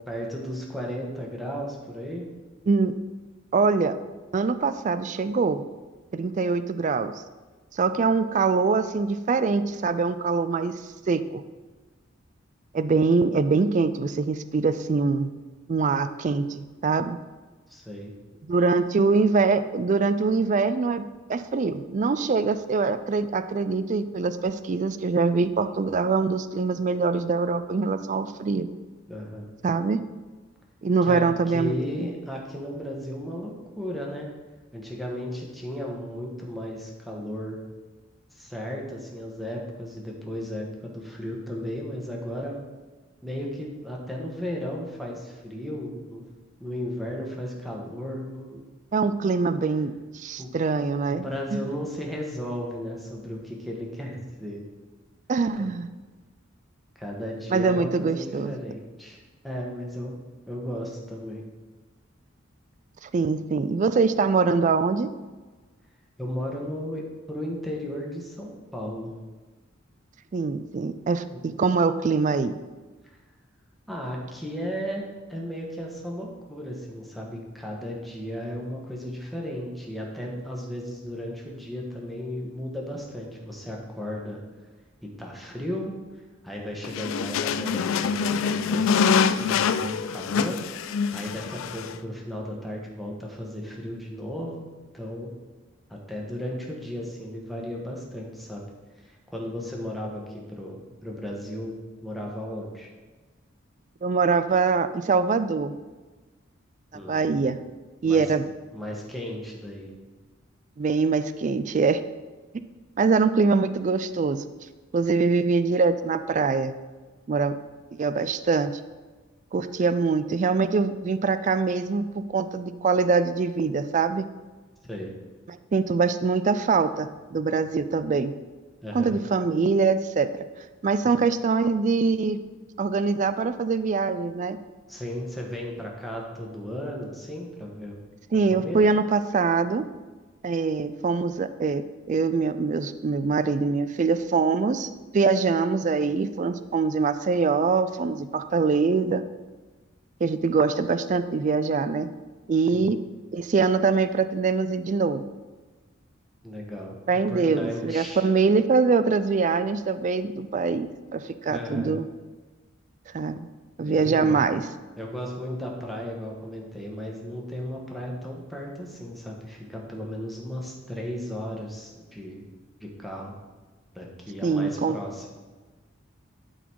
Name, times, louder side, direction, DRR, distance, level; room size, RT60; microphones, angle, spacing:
voice 1, 0.1-2.2 17.7-18.1 29.1-29.5 31.0-31.2 31.5-34.3 34.7-37.6 38.3-42.6 43.2-46.3 46.6-48.6 49.2-49.3 50.4-50.5 51.1-54.6 55.6-55.7 57.0-60.2 60.5-61.4 66.2-69.1 71.3-71.4 73.9-84.4 85.0-85.9 86.4-89.0 89.4-90.6 91.1-95.3 95.9-98.6 99.0-102.9 106.9-107.6 108.0-108.3 108.7-109.9 124.8-125.1 128.8-129.1 134.9-138.0 138.5-138.8 152.7-152.9 156.4-158.5 161.5-162.0 163.8-164.4 165.0-172.4 172.8-173.3 173.9-175.2, equal, ahead, -2 dB, 1.3 m, -35 dB
voice 2, 3.5-4.0 4.3-5.6 6.1-7.1 7.7-10.7 11.1-11.4 12.7-15.3 15.7-17.2 18.5-28.7 29.6-30.0 30.8-31.7 48.9-51.6 55.3-55.9 57.5-58.6 63.0-65.1 70.3-72.5 104.0-105.7 107.1-107.6 108.0-108.4 110.8-112.0 113.0-114.5 114.9-116.7 117.3-117.6 117.9-118.8 119.5-124.2 125.5-128.3 128.9-130.3 130.8-132.4 132.8-134.6 138.3-139.8 140.4-144.9 145.1-149.2 150.2-152.1 152.5-153.0 153.3-155.2 157.1-162.1 163.1-163.5 163.8-164.6 174.4-175.0, right 4 dB, 40° right, 12 dB, 0.3 m, -23 dB
sound 1, 86.8-92.0, left 6 dB, 80° left, 0.3 m, -25 dB
12.0 x 4.1 x 4.6 m, 1.3 s
head